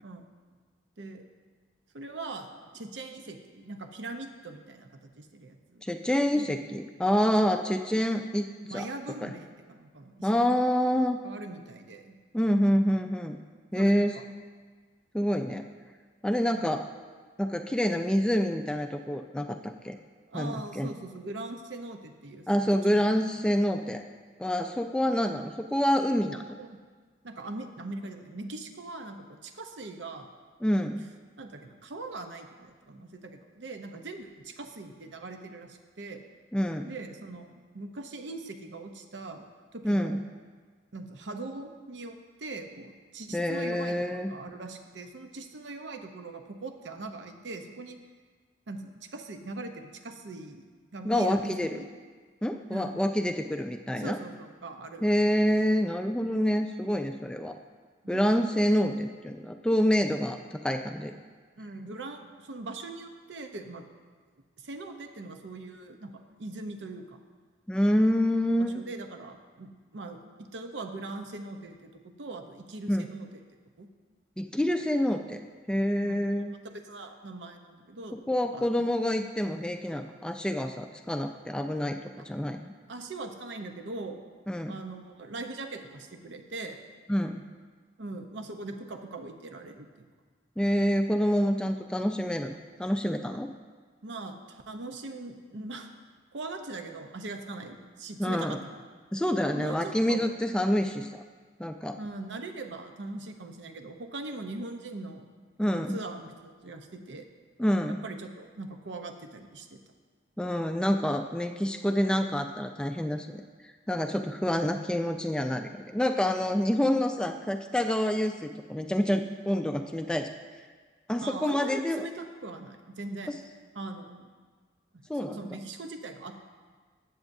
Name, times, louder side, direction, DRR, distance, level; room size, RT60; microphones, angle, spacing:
voice 1, 1.9-2.5 2.7-5.8 6.3-6.5 8.6-10.6 11.2-12.1 13.8-14.2 16.5-16.7 20.3-23.0 26.6-26.8 27.2-30.3 31.4-36.2 36.8-39.5 39.7-40.2 40.9-48.0 48.7-50.6 50.9-51.9 52.7-53.0 53.9-55.0 58.0-58.2 61.6-63.8 64.6-67.2 68.6-73.3 73.8-73.9 76.0-76.2 76.6-78.2 78.5-78.7 82.9-84.2 84.7-86.8 88.0-90.1 94.0-95.9 96.3-98.8 99.4-100.3 102.0-105.2 105.6-107.3 107.9-109.8 121.2-123.3 123.7-124.3 125.2-126.3, right 2 dB, 80° right, 6 dB, 0.8 m, -41 dB
voice 2, 5.8-8.9 9.2-9.3 10.2-11.2 12.3-13.4 13.7-14.1 15.1-15.6 16.2-16.9 17.4-20.0 20.3-20.9 22.5-24.0 24.4-26.6 30.6-31.0 36.5-36.9 39.8-40.2 43.3-44.3 51.0-51.8 52.4-54.2 55.0-57.6 58.1-61.1 67.7-68.8 72.9-73.1 74.4-75.4 75.7-76.5 78.3-82.7 84.5-84.7 87.1-87.4 90.6-93.5 98.2-98.6 99.1-101.2 101.6-102.0 105.6-106.0 107.6-107.9 110.4-113.4 113.9-120.3 121.1-122.0 123.3-123.4 125.1-125.4, equal, 5° left, 5 dB, 0.3 m, -27 dB
14.5 x 7.9 x 2.7 m, 1.5 s
head